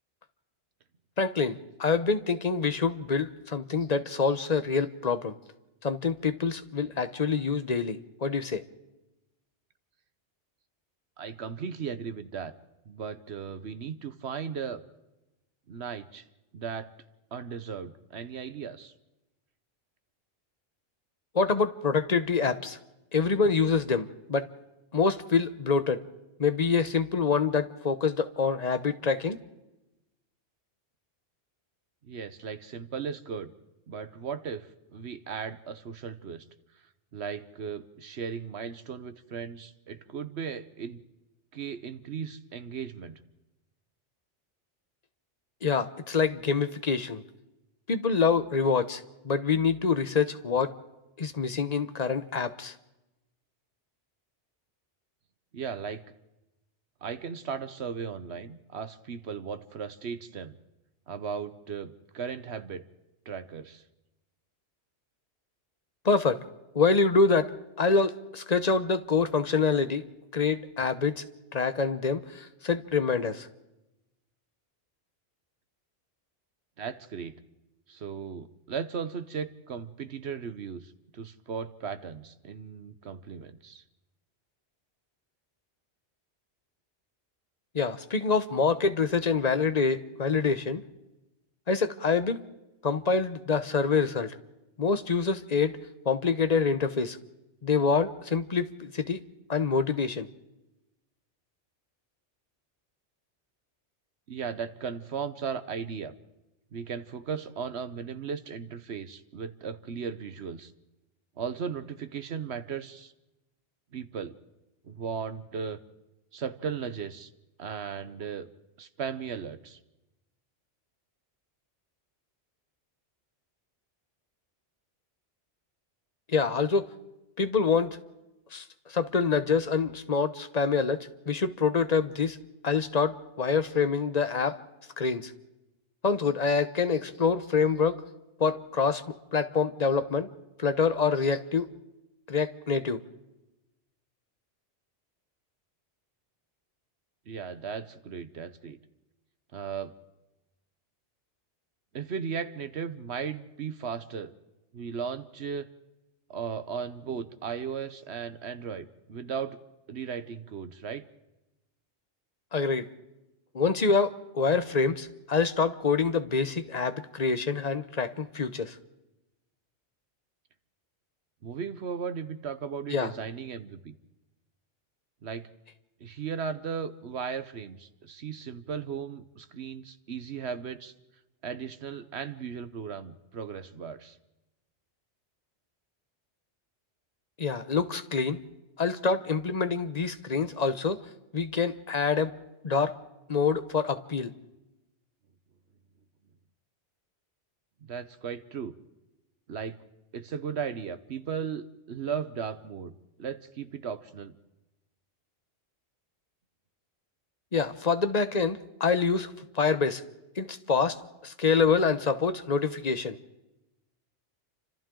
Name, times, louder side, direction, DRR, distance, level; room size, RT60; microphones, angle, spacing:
voice 1, 1.2-5.4 5.8-8.6 21.3-22.8 23.1-24.5 24.9-26.0 26.4-29.4 45.6-47.2 47.9-50.7 51.2-52.7 66.0-66.4 66.7-70.1 70.3-71.2 71.5-73.5 87.7-90.8 91.7-92.4 92.8-94.3 94.8-95.8 96.0-97.2 97.6-99.2 99.5-100.3 126.3-126.9 127.4-128.0 128.5-132.4 132.6-134.6 135.0-135.3 136.0-138.0 138.4-139.0 139.3-140.3 140.6-141.7 142.3-143.0 162.5-162.9 163.5-168.8 172.9-173.1 187.4-188.4 188.8-191.0 191.3-192.4 192.6-193.0 193.3-194.3 207.5-210.0 210.4-213.2, left 5 dB, 35° left, 10 dB, 1.0 m, -26 dB
voice 2, 11.2-12.5 12.8-14.8 15.7-16.2 16.5-16.9 17.3-18.9 32.1-33.5 33.9-34.7 34.9-36.4 37.1-41.0 41.5-43.2 55.5-56.0 57.0-60.6 61.1-62.8 63.2-63.8 76.8-77.4 77.9-83.8 104.3-106.1 106.7-110.7 111.4-113.1 113.9-114.4 114.8-115.8 116.3-117.3 117.6-118.5 118.8-119.8 147.3-148.8 149.5-149.9 151.9-154.3 154.7-155.7 156.3-159.6 159.9-161.0 171.4-174.0 175.2-175.5 176.0-180.9 181.4-184.2 197.8-198.7 199.5-199.8 200.1-204.3, right 6 dB, 65° right, 11 dB, 1.3 m, -36 dB
29.0 x 25.5 x 3.8 m, 0.98 s
omnidirectional pair, 1.2 m